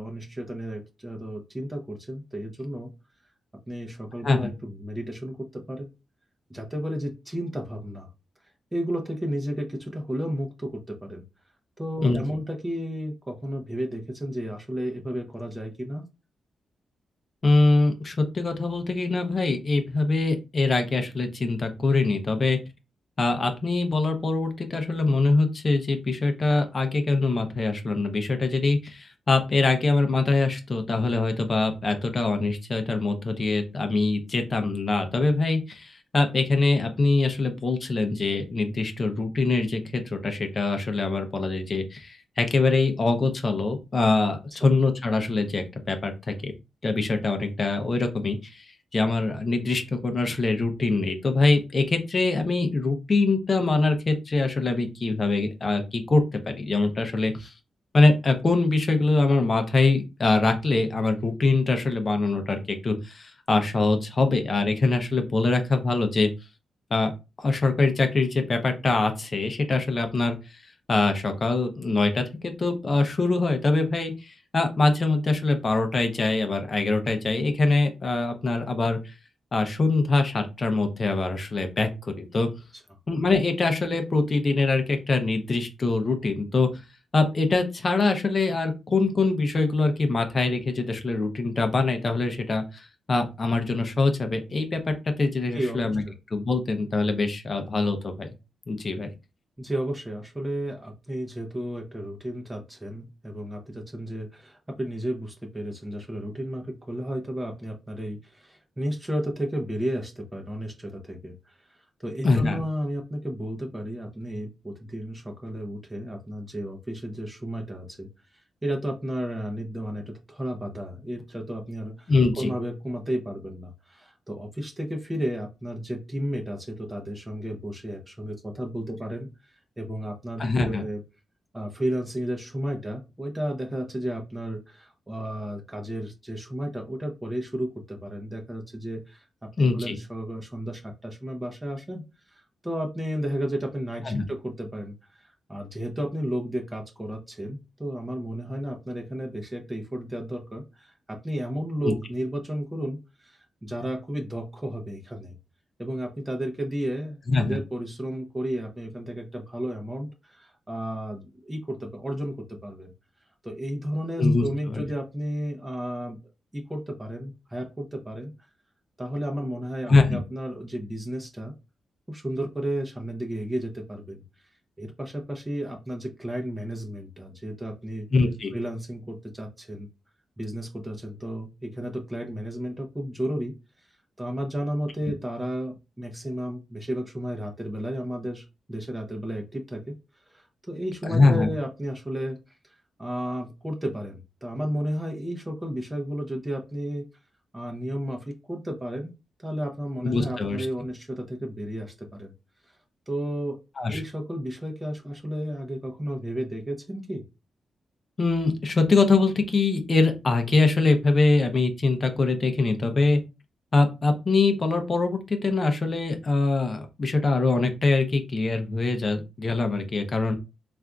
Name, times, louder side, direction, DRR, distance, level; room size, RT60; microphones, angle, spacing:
voice 1, 0.0-2.9 3.7-5.9 6.5-8.1 8.7-11.2 11.8-16.1 44.6-44.7 95.5-96.1 99.6-131.0 131.5-155.3 155.8-162.9 163.4-166.2 166.5-168.3 169.0-171.5 172.1-174.2 174.8-178.1 178.5-179.9 180.4-183.5 184.2-189.9 190.3-192.4 192.6-197.1 197.5-199.1 199.4-202.3 203.1-203.6 203.9-207.2, equal, 15° right, 2 dB, 0.6 m, -33 dB
voice 2, 17.4-22.6 23.2-46.5 46.8-48.7 48.9-57.5 57.9-66.3 66.9-67.1 67.4-70.4 70.9-79.0 79.5-82.5 83.1-86.7 87.1-96.0 96.3-98.3 98.7-99.1 112.2-112.6 122.1-122.5 130.4-130.8 139.6-140.0 144.1-144.3 151.8-151.9 157.3-157.6 164.2-164.5 164.7-164.8 169.9-170.2 178.1-178.5 191.1-191.5 200.0-200.7 203.8-204.0 208.2-213.2 213.7-220.3, left 3 dB, 40° left, 6 dB, 0.6 m, -23 dB
3.3 x 2.5 x 2.3 m, 0.27 s
cardioid pair, 85°, 0 cm